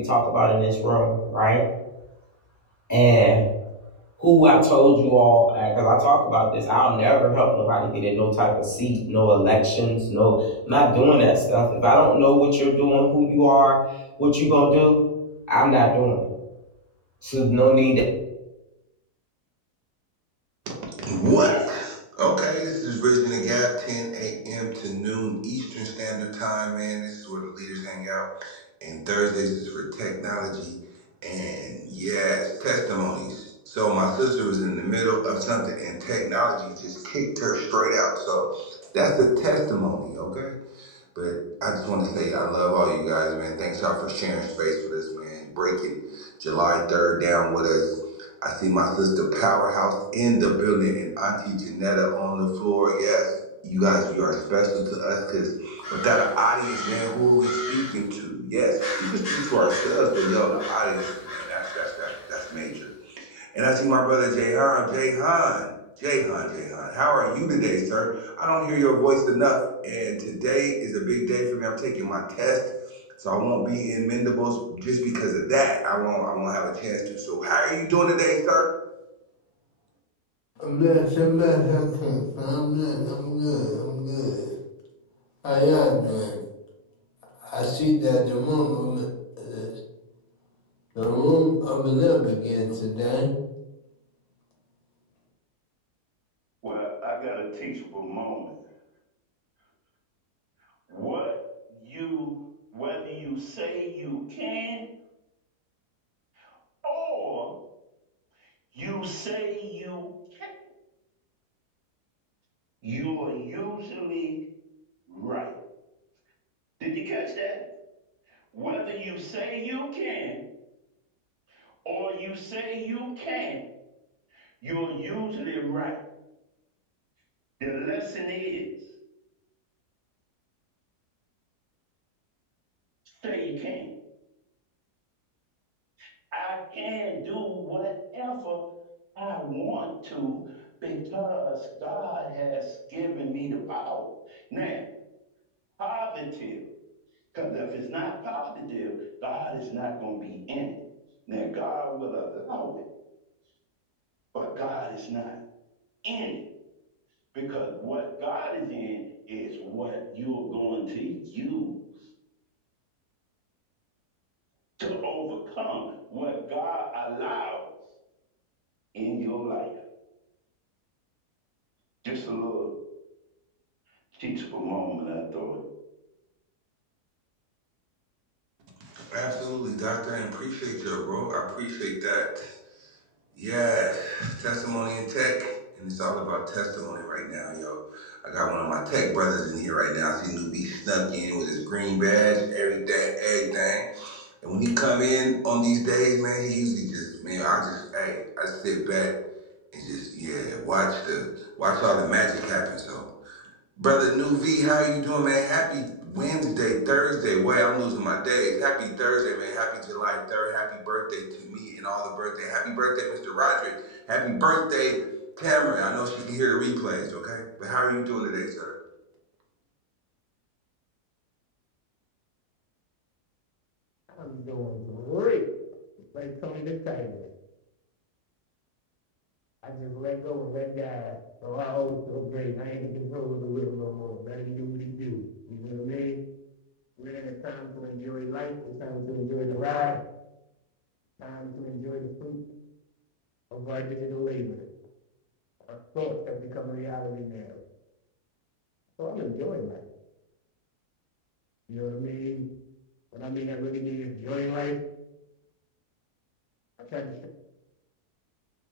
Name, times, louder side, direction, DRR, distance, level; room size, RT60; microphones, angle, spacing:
voice 1, 0.0-1.6 2.9-3.4 4.2-15.0 15.5-16.3 17.2-18.0, right 1 dB, 15° left, -7 dB, 0.7 m, -19 dB
voice 2, 21.0-30.8 31.2-65.7 66.0-78.7 178.9-182.6 183.4-199.2 199.7-203.5 203.8-215.1 215.4-218.7, right 2 dB, 80° right, 1 dB, 1.2 m, -25 dB
sound 1, 55.8-58.1 58.8-62.8, left 1 dB, 50° left, 0.8 m, -35 dB
voice 3, 80.6-84.5 85.4-86.4 87.4-89.1 89.4-89.7 90.9-93.3, left 2 dB, 65° left, -1 dB, 1.2 m, -23 dB
voice 4, 96.6-98.5 100.9-101.4 101.7-102.4 102.7-104.9 106.4-106.6 106.8-107.5 108.4-110.5 112.8-114.4 115.1-115.5 116.8-117.6 118.3-120.4 121.5-123.6 124.3-126.0 127.6-128.7 133.2-133.9 136.0-138.6 139.2-144.8 145.8-146.6 147.3-150.8 151.3-152.8 154.3-155.4 156.0-156.4 157.3-159.0 159.3-161.7 162.0-162.1 164.8-167.7 168.9-169.7 172.0-172.7 174.2-175.6, right 2 dB, 65° right, -3 dB, 1.4 m, -32 dB
voice 5, 224.2-225.4 226.1-227.3 229.6-231.2 231.4-236.2 237.0-240.0 241.2-242.4 243.5-244.6 245.9-247.6 249.0-249.8 251.7-252.5 253.1-254.8 256.9-257.3, left 3 dB, 90° left, 4 dB, 1.2 m, -32 dB
3.1 x 2.1 x 3.2 m, 0.90 s
omnidirectional pair, 1.7 m